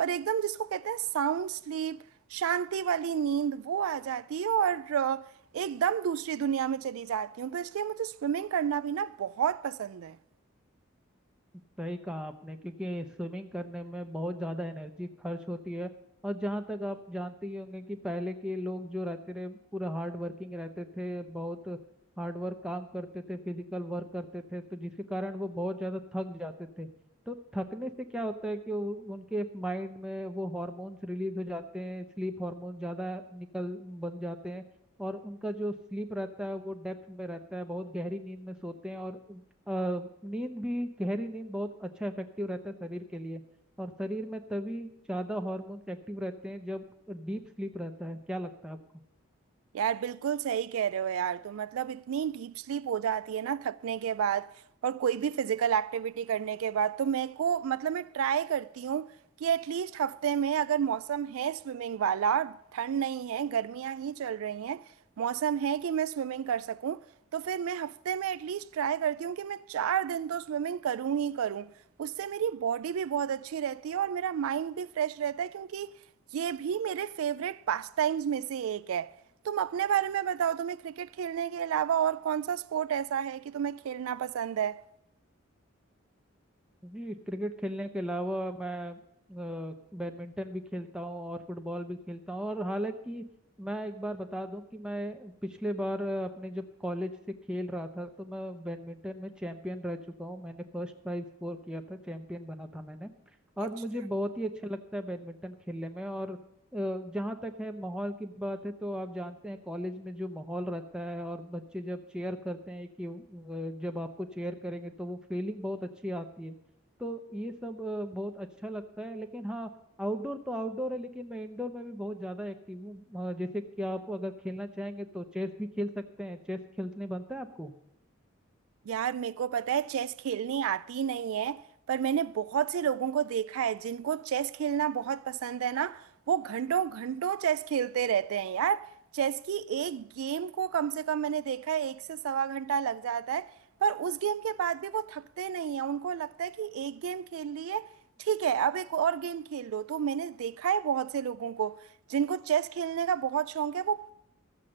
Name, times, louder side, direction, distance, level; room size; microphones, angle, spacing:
voice 1, 0.0-2.0 2.3-5.2 5.5-10.2 49.7-54.5 54.8-59.1 59.4-64.8 65.2-67.0 67.3-71.7 72.0-75.9 76.3-79.1 79.4-84.8 128.9-131.6 131.9-143.5 143.8-147.9 148.2-151.8 152.1-154.1, right 8 dB, 85° right, 0.3 m, -30 dB
voice 2, 11.8-15.9 16.2-21.8 22.2-26.9 27.3-34.6 35.0-43.4 43.8-48.8 86.8-89.0 89.3-93.2 93.6-97.1 97.5-103.1 103.6-106.4 106.7-116.5 117.0-119.7 120.0-127.7, equal, 5° right, 0.8 m, -36 dB
14.0 x 7.5 x 6.5 m
head